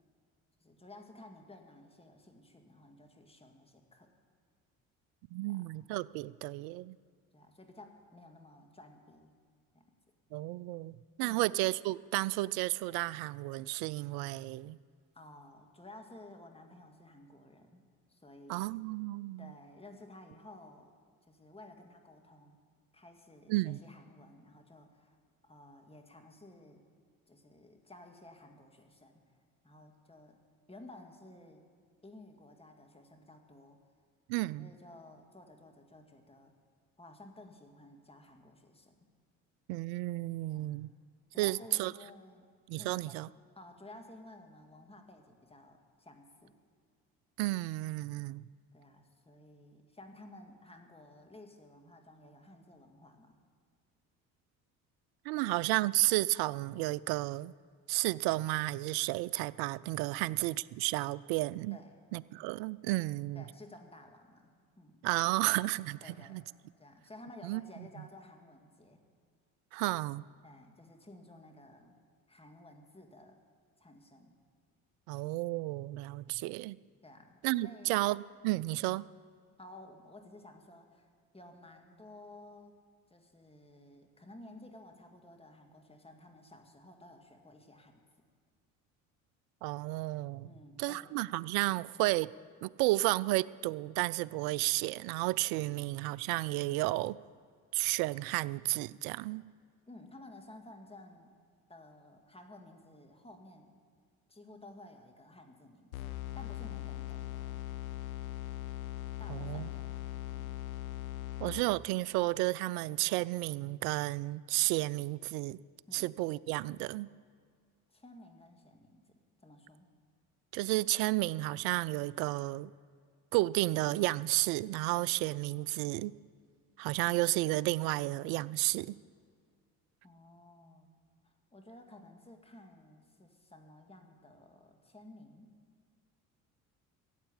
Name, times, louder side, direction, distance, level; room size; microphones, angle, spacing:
voice 1, 0.6-4.1 5.4-5.6 6.2-6.3 7.3-9.3 9.7-9.9 11.2-11.5 15.1-17.8 18.1-18.7 19.4-20.9 21.3-22.6 22.9-25.2 25.4-26.8 27.3-29.2 29.6-30.4 30.7-31.6 32.0-33.8 34.6-36.5 37.0-39.1 40.5-40.9 41.3-42.5 42.8-43.2 43.6-46.5 48.7-53.4 60.1-60.3 61.7-62.0 63.3-65.1 66.0-66.5 66.8-69.0 70.4-72.0 72.3-73.4 73.8-74.4 76.3-76.4 77.0-78.0 79.6-82.8 83.1-88.0 90.4-91.2 95.7-95.9 99.9-101.3 101.7-103.7 104.3-106.1 106.3-107.6 109.2-110.0 115.9-116.1 117.9-119.9 130.0-130.9 131.2-135.5, left 1 dB, 15° left, 2.0 m, -54 dB
voice 2, 5.3-7.0 10.3-14.8 18.5-19.5 23.5-23.8 34.3-34.7 39.7-40.9 41.4-41.9 42.7-43.3 47.4-48.4 55.2-57.5 57.9-61.8 62.1-63.4 65.0-66.4 67.4-67.6 69.7-70.2 75.1-76.8 77.4-79.1 89.6-90.5 90.8-92.3 92.6-97.2 97.7-99.4 109.3-109.7 111.4-115.6 115.9-117.1 120.5-122.7 123.3-126.1 126.8-129.0, right 20 dB, 60° right, 0.5 m, -32 dB
sound 1, 105.9-112.0, left 14 dB, 85° left, 0.7 m, -40 dB
14.5 x 8.2 x 8.6 m
hypercardioid pair, 60°, 41 cm